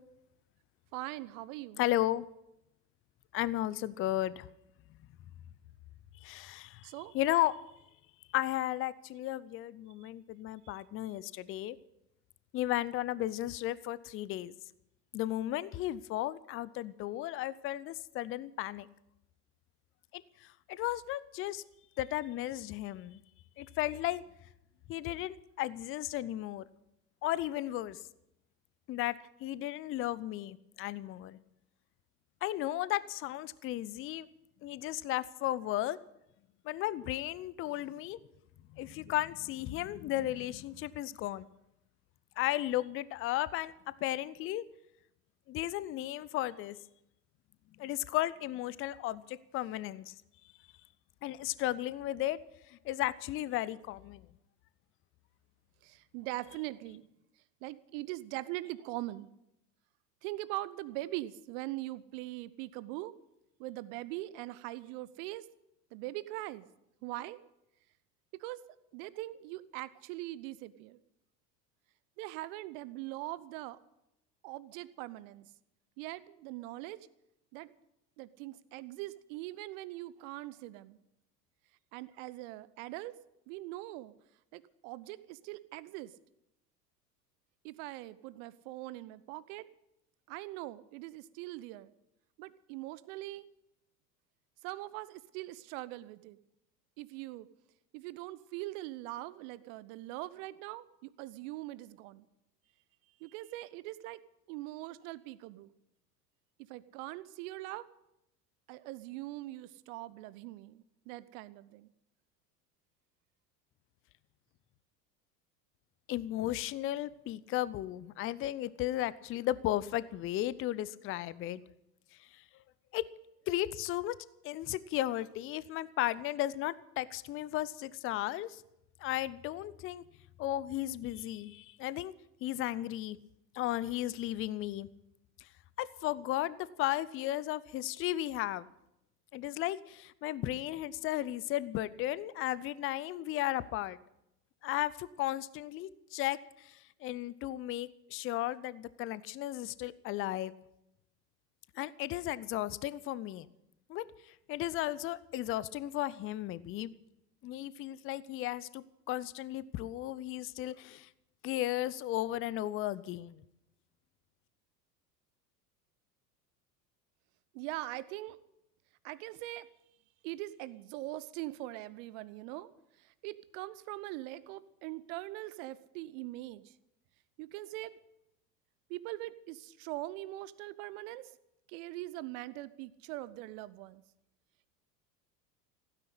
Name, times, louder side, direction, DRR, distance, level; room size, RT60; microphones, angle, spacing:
voice 1, 0.9-1.8 6.8-7.1 10.0-10.1 10.6-10.7 11.1-11.2 55.8-57.0 57.6-59.3 60.2-63.1 63.6-65.5 65.9-66.7 67.0-67.4 68.3-68.6 68.9-71.0 72.2-73.8 74.4-75.5 76.0-77.1 77.5-77.7 78.2-81.0 81.9-83.1 83.5-84.1 84.5-86.1 87.6-89.7 90.3-91.9 92.4-93.5 94.6-96.4 97.0-97.5 97.9-102.2 103.2-104.2 104.5-105.7 106.7-107.9 108.7-111.9 167.5-168.4 169.0-169.7 170.2-172.7 173.0-176.7 177.4-178.0 178.9-181.3 181.7-184.0, right 17 dB, 50° right, 17 dB, 0.9 m, -42 dB
voice 2, 1.8-2.3 3.3-4.5 6.2-6.8 7.1-7.6 8.3-11.8 12.5-14.5 15.1-18.9 20.1-21.6 22.0-23.2 23.6-24.2 24.9-26.7 27.2-28.0 28.9-29.1 29.4-31.4 32.4-34.3 34.6-36.0 36.7-38.2 38.7-41.5 42.4-43.7 44.0-44.6 45.5-46.8 47.8-50.1 51.2-52.4 52.7-54.2 116.1-121.6 122.9-123.0 123.5-124.2 124.4-128.6 129.0-130.0 130.4-132.1 132.4-133.2 133.5-134.9 135.8-138.7 139.3-144.0 144.6-150.5 151.8-153.5 153.9-154.0 154.5-156.9 157.4-161.1 161.4-163.4, left 15 dB, 25° left, 19 dB, 0.6 m, -34 dB
16.0 x 10.0 x 8.4 m, 0.83 s
figure-of-eight pair, 75°, 50 cm